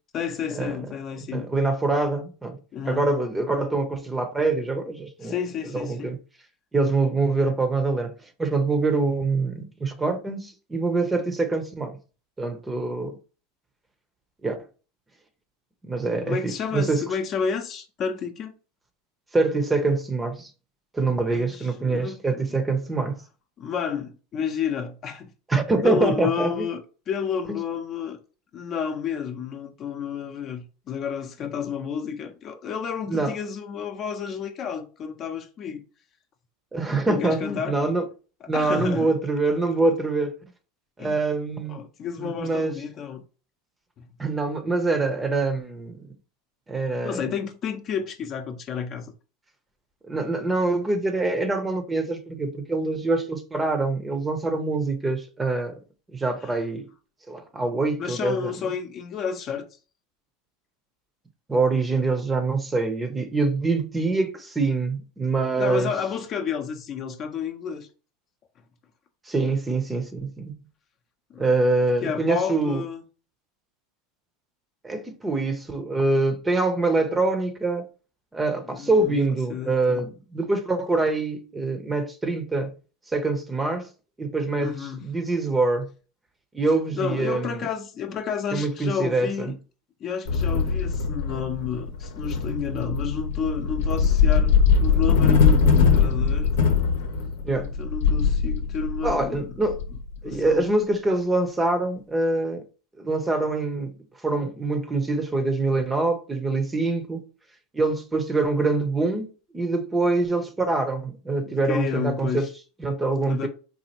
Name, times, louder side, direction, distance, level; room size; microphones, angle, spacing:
voice 1, 0.1-1.5 2.7-3.1 5.2-6.1 16.3-18.5 21.3-22.4 23.6-25.3 25.8-26.8 27.1-28.2 28.5-35.8 37.1-37.8 38.5-39.1 41.0-41.2 41.7-43.2 44.0-44.1 47.0-49.1 56.4-56.6 58.0-59.7 65.6-67.9 71.3-71.5 72.0-73.0 78.7-79.2 79.5-80.1 84.6-85.0 86.9-89.6 90.0-96.5 97.6-99.5 100.2-100.7 111.5-112.5 113.3-113.5, left 7 dB, 40° left, 0.7 m, -31 dB
voice 2, 1.3-2.6 2.8-5.4 5.7-6.2 6.7-8.1 8.4-12.0 12.4-13.2 14.4-14.6 15.8-17.0 19.3-20.5 20.9-23.2 25.5-26.7 27.5-27.6 33.1-33.3 36.7-38.0 38.5-40.3 41.0-41.8 42.2-42.7 44.2-46.1 46.7-47.3 50.1-55.7 56.1-56.9 57.3-58.5 61.5-65.9 69.3-70.5 71.4-72.8 74.8-77.9 78.3-82.7 83.1-83.9 84.2-84.7 85.0-85.9 86.5-87.6 88.5-89.5 97.4-97.7 99.0-99.8 100.2-102.6 103.0-103.9 104.2-107.3 107.7-109.3 109.5-112.5 112.8-113.5, right 3 dB, 15° right, 0.7 m, -25 dB
sound 1, 90.3-100.5, left 6 dB, 75° left, 0.8 m, -21 dB
4.1 x 2.5 x 2.9 m
hypercardioid pair, 95°, 0 cm